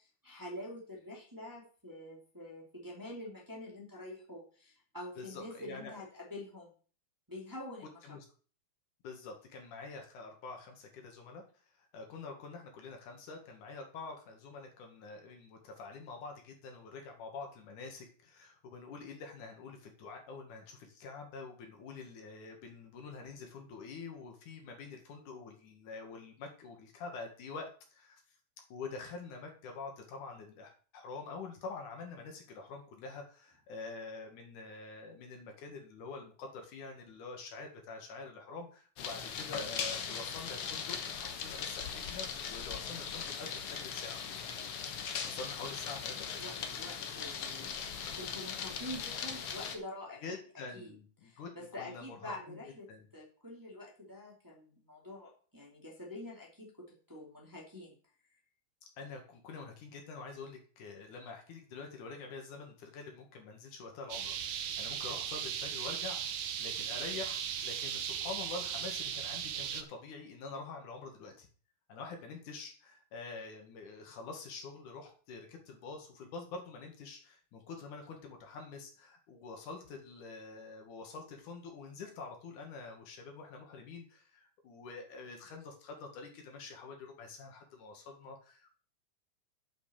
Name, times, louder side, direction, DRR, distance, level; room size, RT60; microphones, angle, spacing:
voice 1, 0.2-6.7 7.3-8.2 46.4-50.2 50.7-51.0 51.2-52.9 53.1-58.0, left 1 dB, 5° right, -3 dB, 2.2 m, -46 dB
voice 2, 5.2-6.0 7.8-8.3 9.0-11.4 11.9-28.2 28.7-44.2 45.2-46.5 50.2-52.6 52.9-53.1 59.0-71.5 71.9-88.8, left 4 dB, 80° left, 3 dB, 3.4 m, -46 dB
sound 1, 39.0-49.8, left 7 dB, 60° left, 1.8 m, -39 dB
sound 2, 64.1-69.8, right 9 dB, 75° right, 2.3 m, -37 dB
7.8 x 6.3 x 6.9 m, 0.41 s
omnidirectional pair, 3.5 m